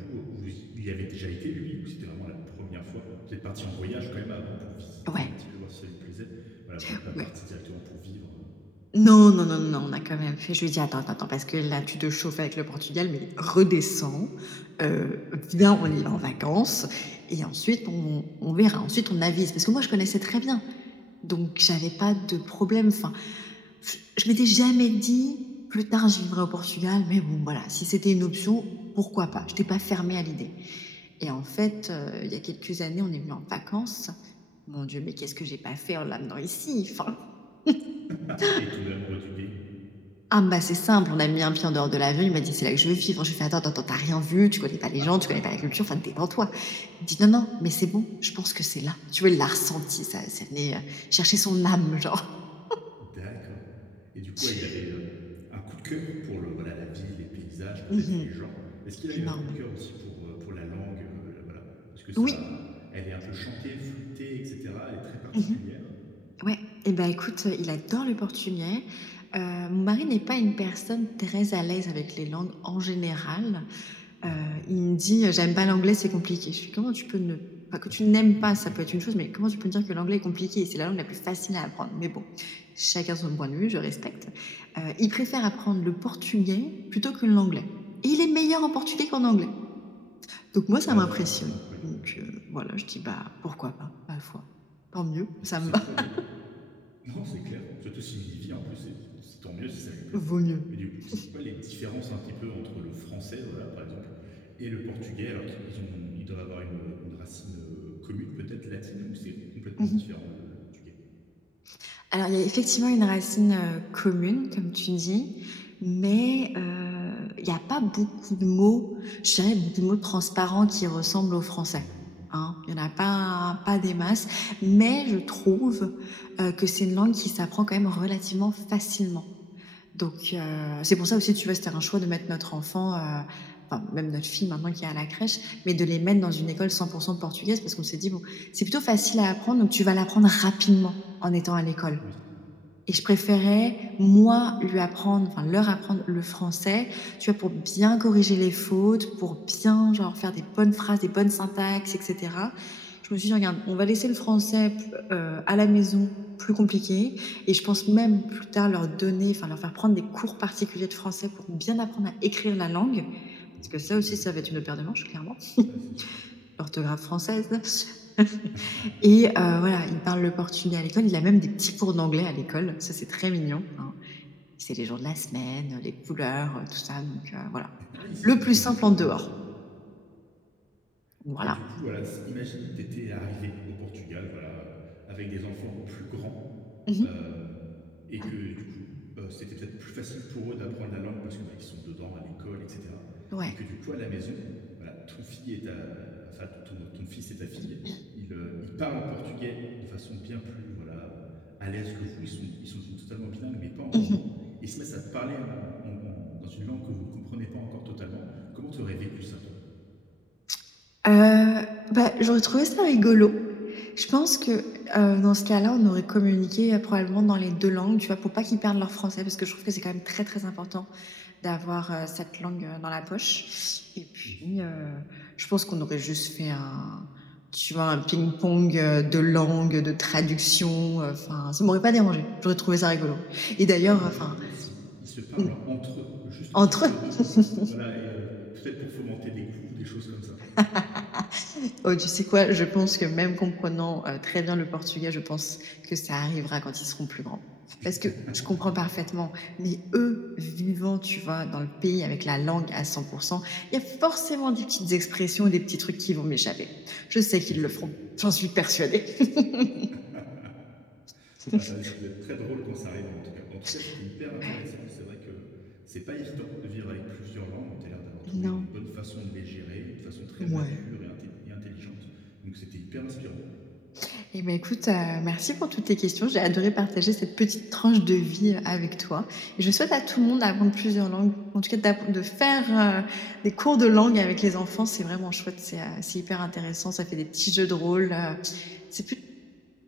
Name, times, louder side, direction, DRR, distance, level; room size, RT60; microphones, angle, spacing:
voice 1, 0.0-8.5 15.6-15.7 29.3-29.5 38.3-39.5 45.0-45.1 53.0-53.6 54.1-55.1 55.5-58.5 58.8-61.6 61.9-62.6 62.9-65.8 74.2-74.4 90.9-92.0 95.4-96.1 97.0-100.2 100.7-110.6 121.7-122.0 142.0-142.1 163.6-164.2 165.7-165.8 166.1-166.2 168.7-168.8 177.9-179.1 181.4-186.4 187.0-187.6 188.1-193.0 193.4-194.4 194.8-197.8 198.1-201.2 201.6-204.3 204.6-209.5 224.2-224.5 233.8-237.2 237.7-240.4 247.8-248.3 257.5-257.6 260.1-260.5 261.1-273.4, equal, 65° right, -3 dB, 3.7 m, -38 dB
voice 2, 6.8-7.3 8.9-20.9 21.2-25.4 25.7-28.7 29.0-34.1 34.7-37.2 37.7-37.8 38.4-38.6 40.3-52.3 54.4-54.5 57.9-58.3 59.2-59.5 62.2-62.4 65.3-65.6 66.4-77.4 77.7-87.7 88.0-89.5 90.3-94.4 94.9-96.1 100.1-100.6 101.1-101.2 109.8-110.0 111.7-121.8 122.3-129.2 129.6-141.0 141.2-142.0 142.9-163.4 163.7-165.7 166.0-166.3 166.6-174.2 174.6-177.7 178.2-179.2 181.2-181.5 186.9-187.1 188.2-188.3 193.3-193.5 197.9-198.0 203.9-204.2 210.5-210.6 211.0-213.4 213.7-227.1 227.5-234.5 235.4-235.5 236.5-237.7 240.6-247.4 247.8-248.1 248.5-257.9 258.2-259.9 261.4-261.9 263.6-263.9 264.4-264.6 268.3-268.7 270.4-270.8 274.0-289.1, left 1 dB, 20° left, 10 dB, 0.8 m, -25 dB
27.0 x 23.0 x 8.5 m, 2.5 s
head